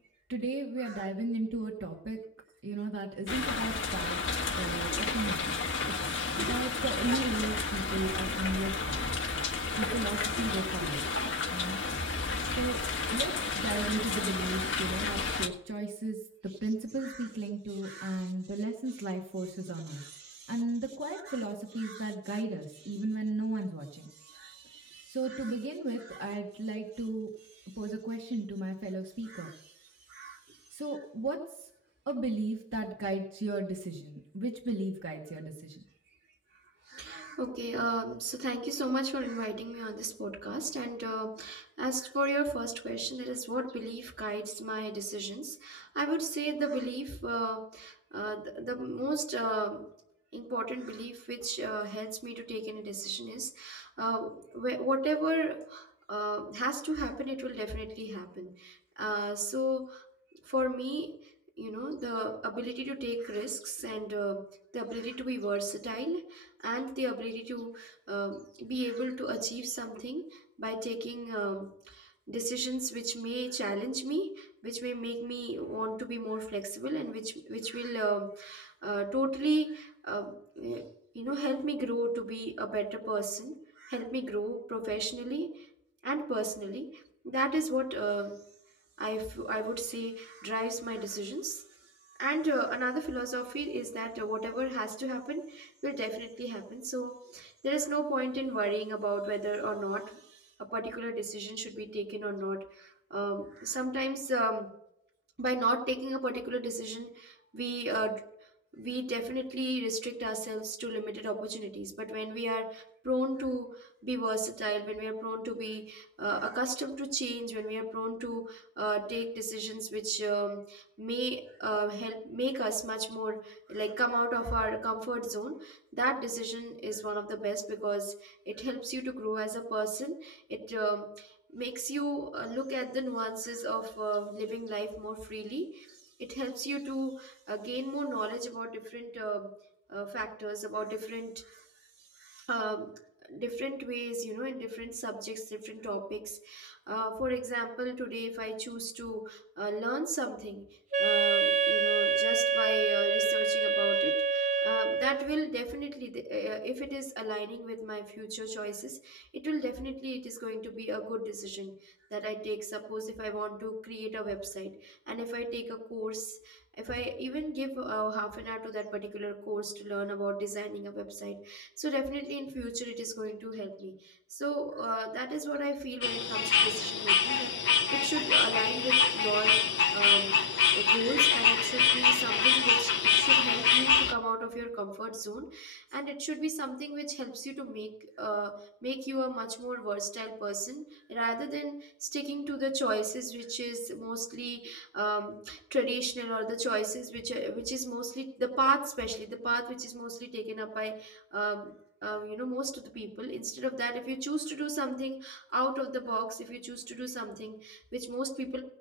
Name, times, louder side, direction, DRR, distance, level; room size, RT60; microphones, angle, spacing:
voice 1, 0.3-2.2 2.6-5.5 6.3-9.1 9.8-11.0 11.5-11.8 12.5-12.8 13.1-16.2 16.6-20.0 20.5-24.1 25.1-27.3 27.8-29.5 30.7-31.4 32.1-35.8, right 2 dB, 85° right, 0 dB, 1.7 m, -35 dB
sound 1, 3.3-15.5, left 4 dB, 80° left, 1.6 m, -32 dB
voice 2, 4.3-4.7 6.4-6.6 7.6-7.8 8.2-8.5 10.4-10.5 10.8-11.1 12.4-12.6 14.5-14.7 17.0-17.3 17.8-18.3 19.9-20.5 21.2-21.4 21.8-22.4 24.2-25.5 26.1-26.2 29.2-29.6 30.1-30.6 36.9-49.8 50.3-60.0 60.5-61.1 61.6-64.4 64.7-80.8 81.1-85.5 86.0-86.9 87.2-88.3 89.0-91.6 92.2-100.2 100.7-104.7 105.4-108.2 108.8-135.9 136.3-139.5 139.9-141.6 142.2-142.9 143.3-150.6 151.0-161.7 162.1-187.9 188.2-188.5 188.8-190.8 191.1-201.7 202.0-208.6, right 2 dB, 55° right, -1 dB, 2.7 m, -35 dB
Wind instrument woodwind instrument, 150.9-155.4, right 5 dB, 40° right, 0.4 m, -27 dB
sound 2, 176.0-184.1, left 7 dB, 65° left, 0.8 m, -25 dB
17.5 x 6.2 x 5.6 m, 0.73 s
head